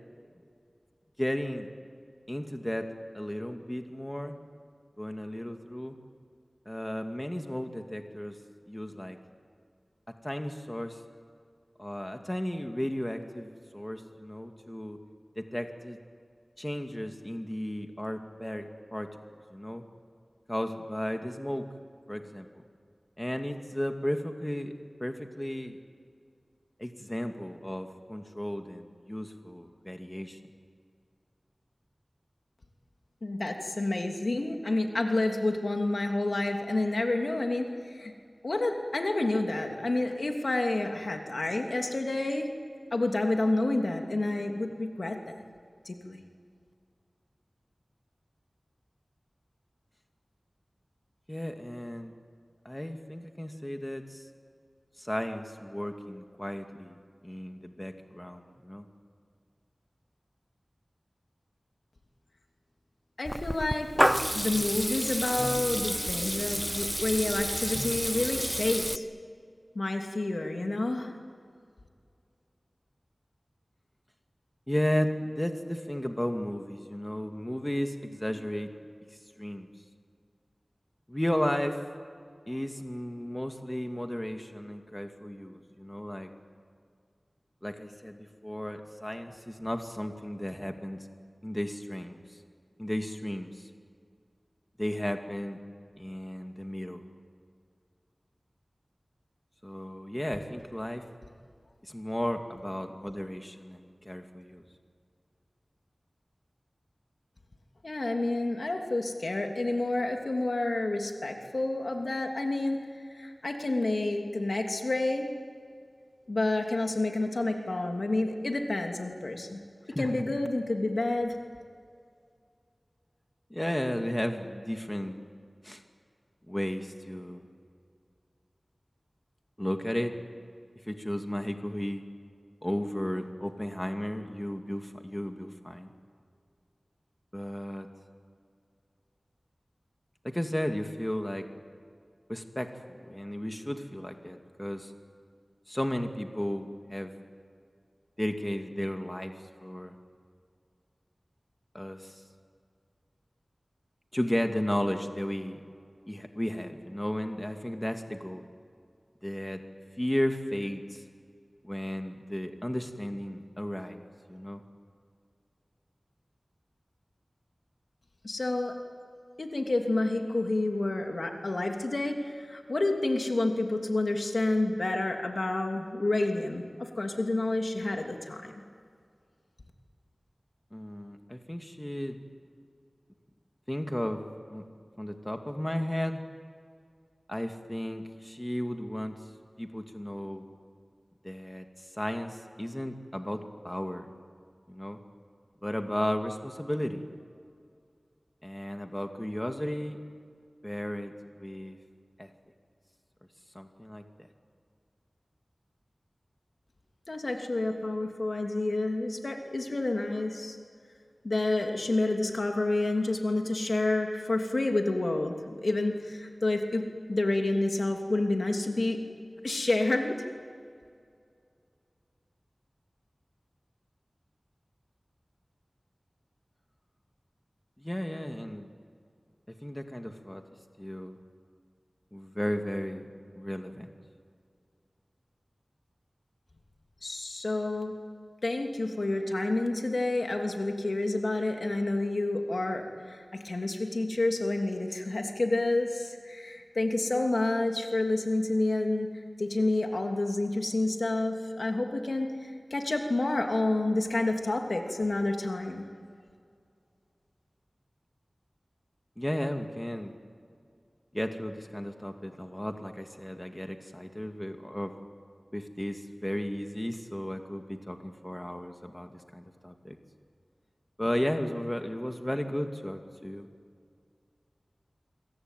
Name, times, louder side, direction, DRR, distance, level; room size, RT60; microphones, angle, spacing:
voice 1, 1.2-1.7 2.3-2.9 3.1-4.4 5.0-6.0 6.7-8.4 8.7-9.2 10.2-11.0 11.8-15.0 15.4-16.0 16.6-19.1 19.5-19.8 20.5-21.7 22.1-22.5 23.2-24.7 25.0-25.8 26.8-30.4 51.3-52.1 52.6-54.2 55.0-57.0 57.2-58.8 74.7-78.7 79.4-79.7 81.1-81.8 82.5-86.3 87.6-91.0 91.4-92.2 92.8-93.7 94.8-95.6 96.0-97.0 99.6-101.0 101.8-104.6 119.9-120.2 123.5-125.2 125.6-125.8 126.5-127.4 129.6-130.1 130.9-132.0 132.6-135.9 137.3-137.9 140.2-141.5 142.3-144.9 145.7-147.1 148.2-149.3 149.6-149.9 151.7-152.1 154.1-155.6 156.1-158.4 159.2-159.6 160.0-161.0 161.6-164.0 164.3-164.6 180.7-182.2 183.7-184.6 185.0-186.2 187.3-189.1 189.6-190.4 191.2-191.6 191.9-194.1 194.7-195.0 195.6-197.0 198.4-200.0 200.6-201.1 201.4-201.8 202.2-202.3 203.5-204.0 227.8-228.7 229.6-230.4 230.8-231.2 232.1-233.0 233.4-233.9 259.2-260.1 261.1-264.9 265.5-270.0 271.0-273.5, equal, 15° left, 5 dB, 2.3 m, -34 dB
voice 2, 33.2-37.7 37.9-38.1 38.4-42.5 42.9-45.2 45.8-46.2 63.2-63.9 64.3-69.1 69.7-71.1 107.8-112.8 113.2-115.3 116.3-119.6 120.0-121.4 168.2-168.7 169.4-178.5 207.1-210.6 211.2-219.0 219.4-220.2 237.0-237.9 238.4-249.1 249.4-255.9, left 2 dB, 75° left, 3 dB, 2.9 m, -29 dB
Water tap faucet / Liquid, 63.2-69.0, equal, 5° right, 0.8 m, -30 dB
27.0 x 23.5 x 9.2 m, 2.2 s
wide cardioid pair, 50°, 0 cm